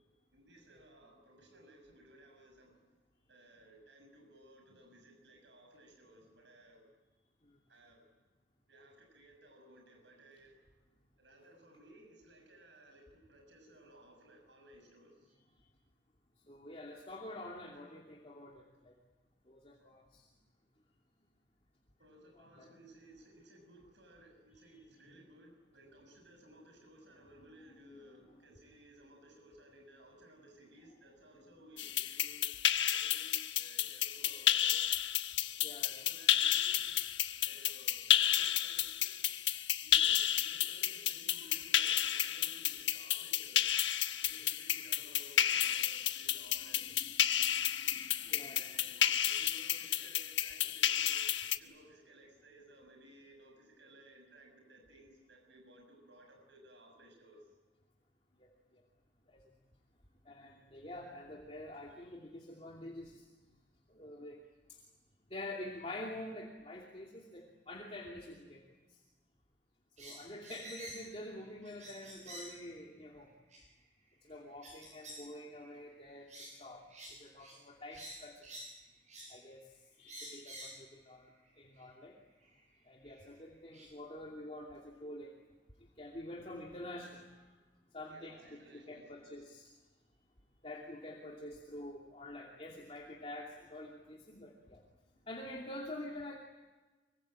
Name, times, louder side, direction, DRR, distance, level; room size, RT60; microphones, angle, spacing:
voice 1, 0.3-2.7 3.3-6.8 7.7-8.0 8.7-10.5 11.2-15.3 22.0-32.4 32.9-34.8 35.8-37.0 37.4-39.3 39.8-43.8 44.1-47.1 48.5-57.5 70.2-70.3 88.1-89.3, right 1 dB, 75° right, 3 dB, 6.4 m, -59 dB
voice 2, 16.5-18.9 19.5-20.3 22.4-22.7 24.7-24.8 27.3-28.0 31.3-31.5 34.1-34.2 35.6-36.1 41.3-41.6 46.6-49.2 58.4-58.5 59.3-59.4 60.3-63.2 63.9-64.4 64.7-64.8 65.3-68.6 70.0-73.3 74.2-76.8 77.2-78.5 79.3-79.7 80.0-82.2 82.9-85.3 86.0-87.4 87.9-88.4 88.9-89.7 90.6-94.8 95.3-96.4, left 1 dB, 30° left, -1 dB, 2.8 m, -47 dB
sound 1, 31.8-51.6, left 11 dB, 80° left, 1.2 m, -32 dB
sound 2, 70.0-71.1 71.6-72.6 73.5-73.6 74.6-75.2 75.6-75.8 76.3-76.5 76.9-77.2 77.4-77.6 77.9-78.7 79.1-79.3 80.1-80.8 81.8-81.9 83.1-83.2 83.7-83.9, right 1 dB, 40° right, 7.8 m, -49 dB
25.0 x 24.0 x 8.9 m, 1.2 s
head